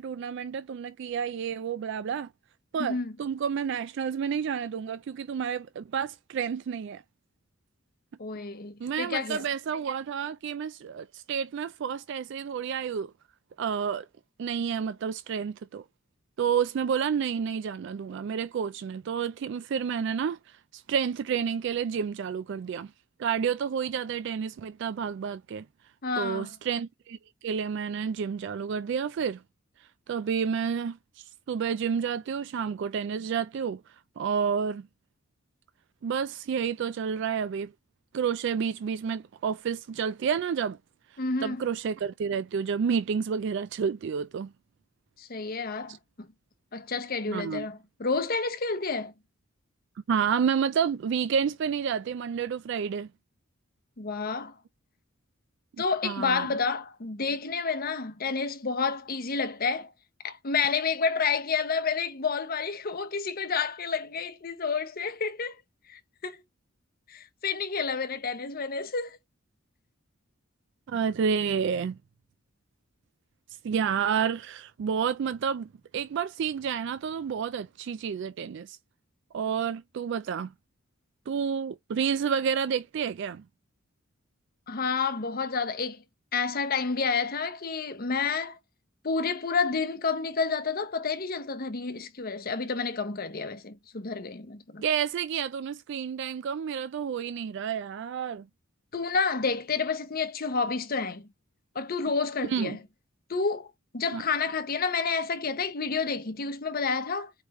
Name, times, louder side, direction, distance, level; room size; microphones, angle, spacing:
voice 1, 0.0-2.3 2.7-7.0 8.8-13.1 13.6-14.1 14.4-15.8 16.4-22.9 23.2-25.6 26.1-27.2 27.4-29.4 30.1-33.8 34.2-34.9 36.0-37.7 38.1-40.8 41.4-44.5 45.9-46.0 47.3-47.7 50.1-53.1 56.0-56.5 70.9-72.0 73.6-75.7 75.9-78.8 79.3-80.5 81.3-83.4 94.8-98.4 102.5-102.8 104.1-104.2, right 7 dB, 60° right, 0.3 m, -30 dB
voice 2, 2.8-3.1 8.2-9.4 26.0-26.5 41.2-41.6 45.2-46.3 46.7-49.1 54.0-54.5 55.8-59.9 60.2-65.6 65.9-66.4 67.1-69.2 84.7-86.0 86.3-88.6 89.0-94.8 98.9-101.3 101.7-102.8 103.3-107.3, left 5 dB, 45° left, 0.8 m, -30 dB
4.8 x 3.3 x 3.0 m
head